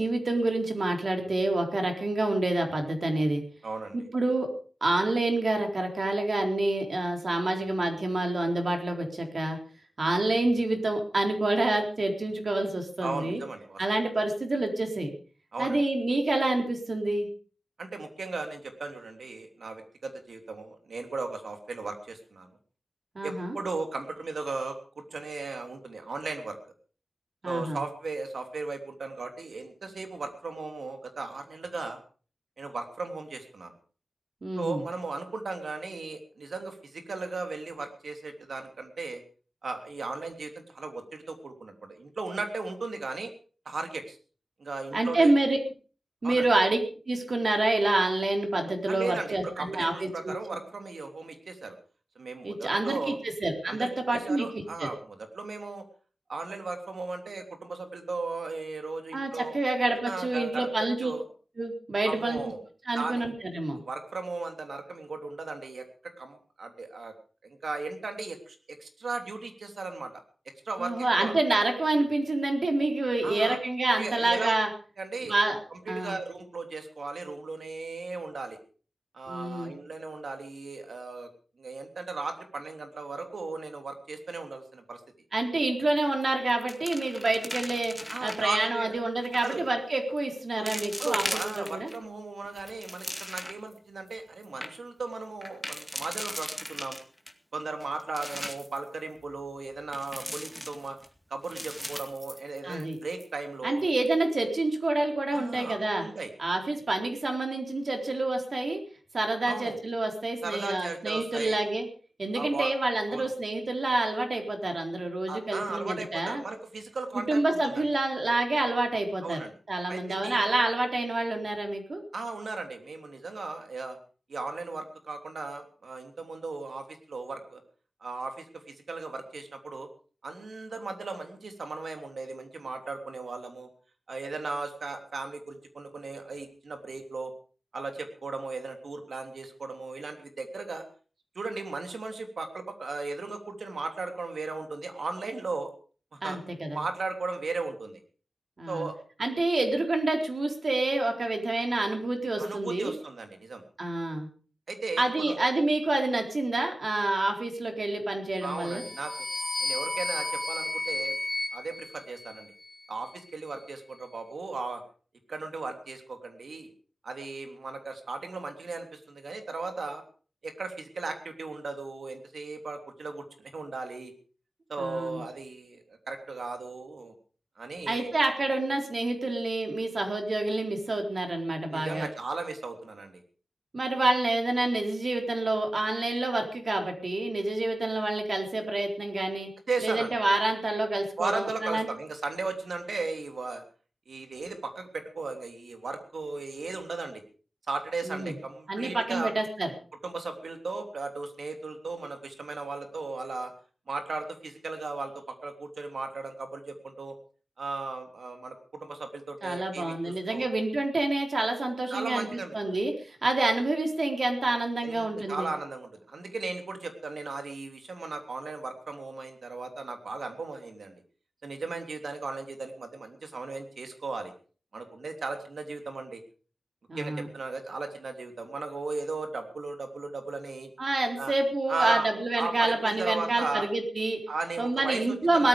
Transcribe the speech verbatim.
జీవితం గురించి మాట్లాడితే ఒక రకంగా ఉండేది ఆ పద్ధతనేది. అవునండి. ఇప్పుడు ఆన్‌లైన్‌గా రకరకాలుగా అన్నీ ఆహ్, సామాజిక మాధ్యమాల్లో అందుబాటులోకొచ్చాక, ఆన్‌లైన్ జీవితం అని కూడా అవును. చర్చించుకోవాల్సొస్తోంది. నిజమండి. వాస్తవం. అలాంటి పరిస్థితులొచ్చేసాయి. అది అవునండి. మీకెలా అనిపిస్తుంది? అంటే ముఖ్యంగా నేను చెప్తాను చూడండి. నా వ్యక్తిగత జీవితము నేను కూడా ఒక సాఫ్ట్‌వేర్‌లో వర్క్ చేస్తున్నాను. ఆహా! ఎప్పుడూ కంప్యూటర్ మీద ఒక కూర్చొనే ఉంటుంది. Online work. సో, ఆహా! సాఫ్ట్‌వేర్ సాఫ్ట్‌వేర్ వైపు ఉంటాను కాబట్టి ఎంతసేపు వర్క్ ఫ్రమ్ హోము గత ఆరు నెలలుగా నేను వర్క్ ఫ్రమ్ హోమ్ చేస్తున్నాను. సో, హుహు. మనము అనుకుంటాం గానీ, నిజంగా ఫిజికల్‌గా వెళ్లి వర్క్ చేసేటి దానికంటే ఆహ్, ఈ ఆన్‌లైన్ జీవితం చాలా ఒత్తిడితో కూడుకున్నటువంటిది. ఇంట్లో ఉన్నట్టే ఉంటుంది గానీ, టార్గెట్స్. ఇంగా అంటే ఇంట్లోనే మరి మీరు అవునండి. అడిగి తీసుకున్నారా? ఇలా ఆన్‌లైన్ ఆ! పద్ధతిలో వర్క్ లేదండి. ఇప్పుడు చేస్తానని కంపెనీ రూల్స్ ఆఫీస్ ప్రకారం నుంచి? వర్క్ ఫ్రమ్ ఈ హోమ్ ఇచ్చేసారు. సో, మేము ఇచ్ మొదట్లో అందరికి ఇచ్చేసారు. అందరితో పాటు అందరికిచ్చేసారు. మీకు ఆ! ఇచ్చారు. మొదట్లో మేము ఆన్‌లైన్ వర్క్ ఫ్రమ్ హోమ్ అంటే కుటుంబ సభ్యులతో ఈ రోజు ఆ! ఇంట్లో చక్కగా ఆ! గడపొచ్చు. గ ఇంట్లో పనులు గడపొచ్చు. చూసుకోవచ్చు. బయట అమ్మో! పనులు చూసుకోవచ్చు దాని అనుకునుంటారేమో. వర్క్ ఫ్రమ్ హోమ్ అంత నరకం ఇంకోటి ఉండదండి. ఎక్క కం అంటే ఆహ్, ఇంకా ఏంటంటే X extra duty ఇచ్చేస్తారనమాట. Extra work ఓహో! ఎక్కువ. అంటే నరకం అనిపించిందంటే మీకు ఆ! ఏ రకంగా ఎ ఎలా అంతలాగా అండి బా ఆ! కంప్లీట్‌గా రూమ్ క్లోజ్ చేసుకోవాలి. రూమ్‌లోనే ఉండాలి. ఆహ్, హ్మ్. ఇంట్లోనే ఉండాలి. ఆహ్, ఎంతంటే రాత్రి పన్నెండు గంటల వరకు నేను వర్క్ చేస్తూనే ఉండాల్సిన పరిస్థితి. అంటే ఇంట్లోనే ఉన్నారు కాబట్టి మీకు బయటికెళ్ళే ఆ! ఆహ్, ప్రయాణం ప్రాజెక్ట్ అది ఉండదు ఉండదు. కాబట్టి వర్క్ ఎక్కువ సో, ఇస్తున్నారా మీకు ఇప్పుడు ఆ! ఆఫీస్‌లో వర్క్ కూడా? ఫ్రమ్ హోమ్ అవ్వగానే మనకిక్కడ నాకేమనిపించిందంటే, అరే! మనుషులతో మనము మనం సమాజంలో బ్రతుకుతున్నాం. కొందరు మాట్లాడడము, పలకరింపులు, ఏదన్నా కొలీగ్స్‌తో మా కబుర్లు చెప్పుకోవడము, ఏ ఏదైనా అది. బ్రేక్ టైమ్‌లో అంటే ఏదైనా చర్చించుకోవడాలు కూడా ఆ! ఉంటాయి కదా! ఉంటాయి. ఆఫీస్ పనికి సంబంధించిన చర్చలు వస్తాయి. సరదా అవును. చర్చలు వస్తాయి. స్నే సరదా ఆహ్, చర్చలొస్తాయి. స్నేహితుల్లాగే. ఆ! వా ఎందుకంటే వాళ్ళందరూ అవును. స్నేహితుల్లా అలవాటయిపోతారు. అందరూ రోజు ఆహ్, ఆ! కలిసిన మీదట. అలవాటైపోతారు. మనకు ఫిజికల్ కుటుంబ కాంటాక్ట్ ఉంటుందండి. సభ్యుల్లా లాగే అలవాటయిపోతారు అవునండి. చాలామంది. అయితే అవునా? నేను అలా అలవాటయిన వాళ్ళున్నారా మీకు? ఆ! ఉన్నారండి. మేము నిజంగా ఆహ్, ఈ ఆన్‌లైన్ వర్క్ కాకుండా ఆహ్, ఇంతకుముందు ఆఫీస్‌లో వర్క్ ఆహ్, ఆఫీస్‌కి ఫిజికల్‌గా వర్క్ చేసినప్పుడు అందరి మధ్యలో మంచి సమన్వయం ఉండేది. మంచి మాట్లాడుకునే వాళ్ళము. ఆహ్, ఏదైనా ఫ్యా ఫ్యామిలీ గురించి కొన్ని కొన్ని ఈ చిన్న బ్రేక్‌లో అలా చెప్పుకోవడము, ఏదైనా టూర్ ప్లాన్ చేసుకోవడము, ఇలాంటివి దగ్గరగా చూడండి మనిషి మనిషి పక్కల పక్క ఆహ్, ఎదురుంగా కూర్చొని మాట్లాడుకోవడం వేరే ఉంటుంది. ఆన్‌లైన్‌లో అంతే కదా! మాట్లాడుకోవడం వేరే ఉంటుంది. ఆ! సో, అంటే ఎదురుగుండా చూస్తే ఒక విధమైన అనుభూతి వస్తుంది. అనుభూతి వస్తుందండి నిజం. ఆ! అయితే అది ఇప్పుడు అది మీకు అది నచ్చిందా? ఆహ్, ఆఫీస్‌లోకెళ్ళి పని చేయడం వల్ల? అవునండి. నాకు నేనెవరికైనా చెప్పాలనుకుంటే అదే ప్రిఫర్ చేస్తానండి. ఆఫీస్‌కెళ్ళి వర్క్ చేసుకోండిరా బాబు! ఆహ్, ఇక్కడ నుండి వర్క్ చేసుకోకండి. అది మనకు స్టార్టింగ్‌లో మంచిగానే అనిపిస్తుంది గానీ, తర్వాత ఎక్కడ ఫిజికల్ యాక్టివిటీ ఉండదు. ఎంతసేపు ఆ కుర్చీలో కూర్చొనే ఉండాలి. సో, ఆ! అది కరెక్ట్ గాదు అని అయితే అక్కడున్న స్నేహితుల్ని, మీ సహోద్యోగుల్ని మిస్ అవుతున్నారనమాట బాగా. నిజంగా చాలా మిస్ అవుతున్నానండి. మరి వాళ్ళనేదైనా నిజ జీవితంలో ఆన్‌లైన్‌లో వర్క్ కాబట్టి, నిజ జీవితంలో వాళ్ళని కలిసే ప్రయత్నం గానీ, లేదంటే చేశానండి. వారాంతాల్లో కలుసుకోవడం వారాంతంలో కలుస్తాం. అలాంటి ఇంక సండే వచ్చిందంటే ఈ వ ఇదేది పక్కకు పెట్టుకో ఇంగ ఈ వర్కు ఏది ఉండదండి. సాటర్‌డే, హుహు. సండే అన్నీ పక్కన కంప్లీట్‌గా పెట్టేస్తారు. కుటుంబ సభ్యులతో, అటు స్నేహితులతో, మనకు ఇష్టమైన వాళ్ళతో అలా మాట్లాడుతూ ఫిజికల్‌గా వాళ్ళతో పక్కన కూర్చొని మాట్లాడడం, కబుర్లు చెప్పుకుంటూ ఆహ్, ఆహ్, మన కుటుంబ సభ్యులతో టే చాలా టీవీ బావుంది. చూస్తూ నిజంగా వింటుంటేనే చాలా చాలా సంతోషంగా మంచిగనిపిస్తుంది. అనిపిస్తోంది. అది అనుభవిస్తే ఇంకెంత ఆనందంగా ఎంత ఉంటుంది. చాలా ఆనందంగా ఉంటుంది. అందుకే నేను కూడా చెప్తాను. నేను అది ఈ విషయం నాకు ఆన్‌లైన్ వర్క్ ఫ్రమ్ హోమ్ అయిన తర్వాత నాకు బాగా అనుభవం అయిందండి. సో, నిజమైన జీవితానికి, ఆన్‌లైన్ జీవితానికి మధ్య మంచి సమన్వయం చేసుకోవాలి. మనకుండేది చాలా చిన్న జీవితం అండి. ఆ! ముఖ్యంగా చెప్తున్నాను కదా! చాలా చిన్న జీవితం. మనకు ఏదో డబ్బులు, డబ్బులు, డబ్బులని ఆ! ఆహ్, ఎంతసేపు ఆ! ఆ డబ్బులు ఆ వెనకాల, పని పని తర్వాత వెనకాల పరిగెత్తి, అని ఒక మన ఇంట్లో వయసొచ్చిన తర్వాత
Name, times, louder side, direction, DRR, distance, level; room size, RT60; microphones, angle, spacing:
voice 1, 0.0-3.4 3.9-4.5 4.8-9.6 10.0-13.4 13.8-15.1 15.6-17.3 23.1-23.6 27.4-27.8 34.4-34.8 44.9-45.6 46.2-46.8 47.1-50.4 52.4-54.5 54.8-54.9 59.1-61.1 61.6-62.4 62.8-63.8 70.8-74.7 75.2-75.6 75.9-76.2 79.3-79.7 85.3-87.9 88.2-91.9 102.6-103.0 103.6-106.1 106.4-108.8 109.1-111.9 112.2-116.4 117.1-119.4 119.7-122.0 146.2-146.8 148.6-148.9 149.2-152.9 153.8-154.3 155.0-158.8 174.8-175.2 177.9-182.1 183.7-189.5 189.8-191.9 198.0-198.3 198.7-199.7 209.4-215.5 226.9-227.3 230.8-234.2 234.6-235.5, right 2 dB, 50° right, 3 dB, 4.1 m, -28 dB
voice 2, 3.6-4.0 13.0-13.8 15.5-15.8 17.8-22.5 23.2-24.8 25.1-26.6 27.4-32.0 32.6-33.7 34.6-39.2 39.6-43.3 43.6-44.2 44.6-45.3 46.2-46.4 48.9-51.8 52.1-53.2 53.7-55.8 56.3-59.5 60.1-61.2 62.0-62.6 62.9-63.2 63.7-65.9 66.2-67.1 67.4-68.5 68.8-70.1 70.6-71.3 73.2-73.6 74.0-74.5 75.0-75.3 75.7-78.6 79.1-81.3 81.6-85.0 88.1-88.9 89.4-89.7 90.6-97.0 97.5-101.0 101.3-103.8 105.3-106.3 109.5-109.8 110.4-111.6 112.3-112.7 113.1-113.3 115.3-117.9 119.2-119.5 119.9-120.4 122.1-124.0 124.3-127.6 128.0-129.9 130.2-133.7 134.1-137.3 137.7-140.8 141.3-145.7 146.1-146.4 146.7-148.0 148.7-149.0 152.4-153.6 154.7-155.4 158.4-159.1 159.6-161.2 161.5-162.5 162.9-164.8 165.3-166.7 167.0-170.0 170.4-174.1 174.7-177.1 177.6-178.1 181.7-183.2 189.7-190.1 191.2-193.6 194.1-197.2 197.7-199.3 200.0-203.5 203.9-207.2 207.6-210.5 211.9-212.8 214.8-220.9 221.4-224.3 224.7-226.2 227.0-230.7 231.2-231.3 231.7-232.1 232.4-233.7 234.3-235.5, right 3 dB, 75° right, 5 dB, 3.2 m, -36 dB
sound 1, 85.9-86.2 86.5-88.6 89.2-89.6 90.2-90.3 90.7-92.0 92.4-93.7 94.1-94.2 94.4-94.7 95.4-97.3 97.8-98.8 99.9-101.1 101.4-102.9 103.2-103.3 103.8-104.1, equal, 5° right, 2.2 m, -38 dB
sound 2, 158.5-162.8, left 1 dB, 25° left, 2.6 m, -33 dB
18.0 x 13.5 x 5.1 m, 0.40 s
wide cardioid pair, 115°, 0 cm